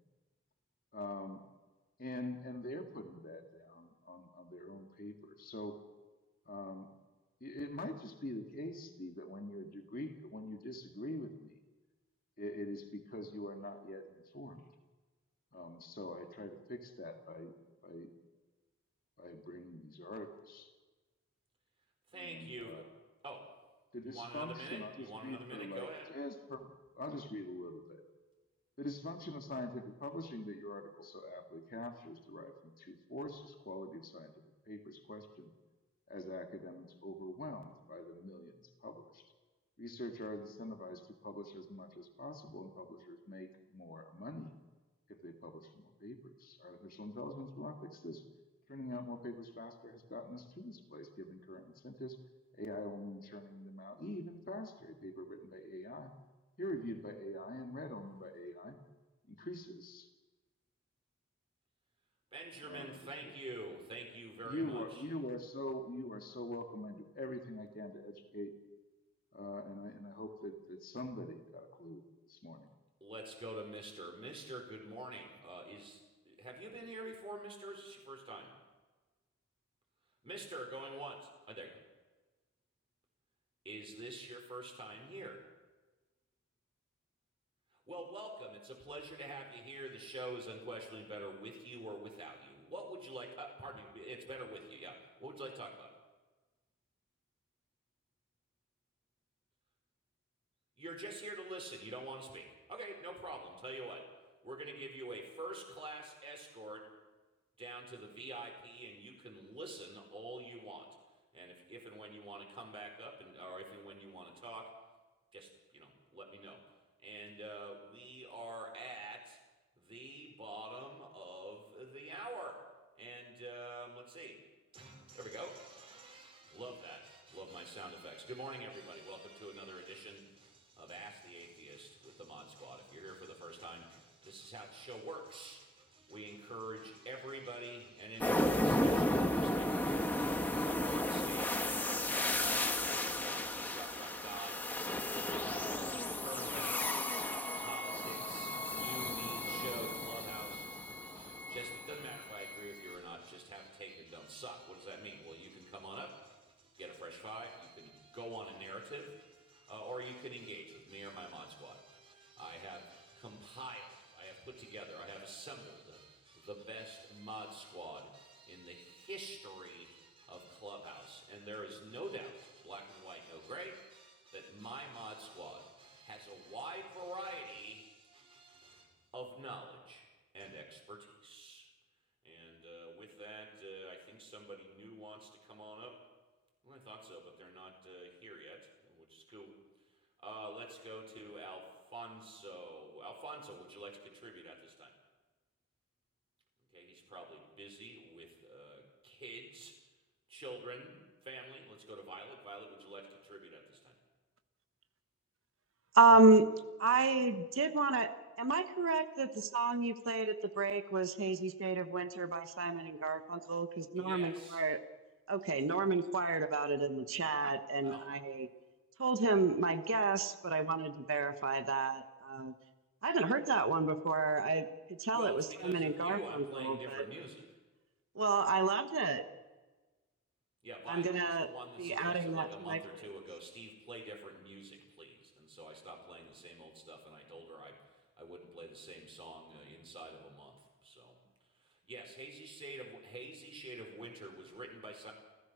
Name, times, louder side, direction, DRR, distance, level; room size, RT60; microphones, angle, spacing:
voice 1, 0.9-1.4 2.0-5.8 6.5-6.9 7.4-11.6 12.4-14.7 15.5-17.5 17.8-18.1 19.2-20.7 22.1-22.9 23.9-28.0 28.8-34.3 34.7-35.5 36.1-39.3 39.8-44.5 45.1-48.2 48.7-52.2 52.5-56.1 56.6-58.8 59.3-60.1 62.6-63.3 64.4-68.5 69.3-72.0 72.3-72.7, left 1 dB, 45° left, 5 dB, 2.1 m, -45 dB
voice 2, 22.1-22.9 23.2-23.4 24.0-26.0 62.3-65.0 73.0-76.0 76.2-78.5 80.2-81.8 83.6-85.4 87.7-95.9 100.8-104.0 104.4-106.8 107.6-110.9 111.3-114.7 115.3-116.6 117.0-119.4 119.8-122.6 123.0-124.4 124.7-180.1 180.3-181.7 182.2-185.9 186.6-189.5 190.2-194.9 196.7-199.7 200.3-204.0 214.0-214.6 217.8-218.1 225.1-227.4 230.6-241.2 241.6-245.1, right 2 dB, 25° right, 3 dB, 4.8 m, -48 dB
sound 1, 138.2-152.9, left 1 dB, 10° left, 1.5 m, -35 dB
voice 3, 205.9-206.4 206.8-208.1 208.4-214.8 215.3-218.5 219.0-222.5 223.0-224.7 225.0-227.1 228.2-229.2 230.9-231.5 231.8-232.8, right 3 dB, 90° right, 11 dB, 1.1 m, -31 dB
29.0 x 16.0 x 6.4 m, 1.2 s
head